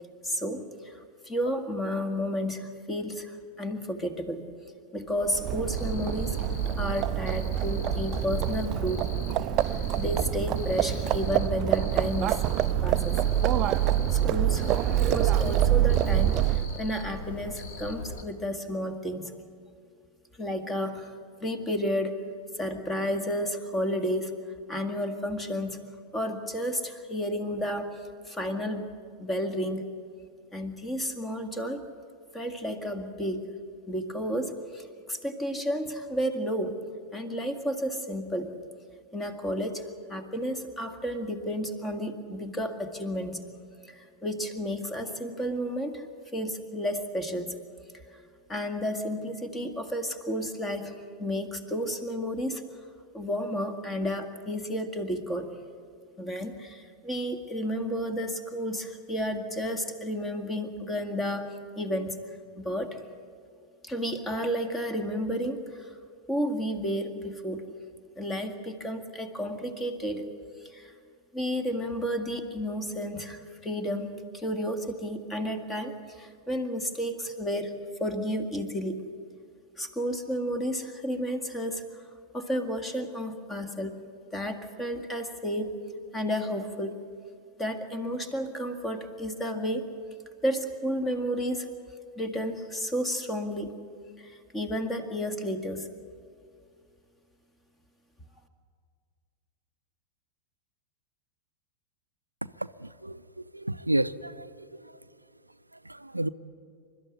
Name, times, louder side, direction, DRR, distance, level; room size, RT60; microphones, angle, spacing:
voice 1, 0.2-4.4 4.9-6.4 6.8-9.1 9.4-9.5 10.0-12.4 12.8-13.2 14.1-14.7 15.1-19.3 20.4-21.1 21.4-22.2 22.6-24.3 24.7-25.8 26.1-28.0 28.3-28.9 29.2-29.8 30.5-31.9 32.3-33.5 33.9-36.8 37.1-38.6 39.1-43.4 43.8-46.1 46.3-47.6 48.5-52.6 53.1-55.5 56.2-62.2 62.6-63.0 63.8-66.0 66.3-67.7 68.2-70.3 70.6-70.9 71.3-79.0 79.8-82.0 82.3-84.0 84.3-85.8 86.1-87.0 87.6-89.9 90.4-91.7 92.2-93.8 94.2-95.9, equal, 15° left, 8 dB, 2.0 m, -32 dB
Livestock farm animals working animals, 5.2-16.9, right 12 dB, 35° right, 0.5 m, -26 dB
Cricket, 5.7-18.2, left 3 dB, 50° left, 2.2 m, -38 dB
voice 2, 102.8-103.2 103.5-104.8 105.9-106.3, right 1 dB, 85° right, 13 dB, 0.5 m, -30 dB
28.0 x 13.0 x 9.5 m, 2.3 s
figure-of-eight pair, 90°, 0 cm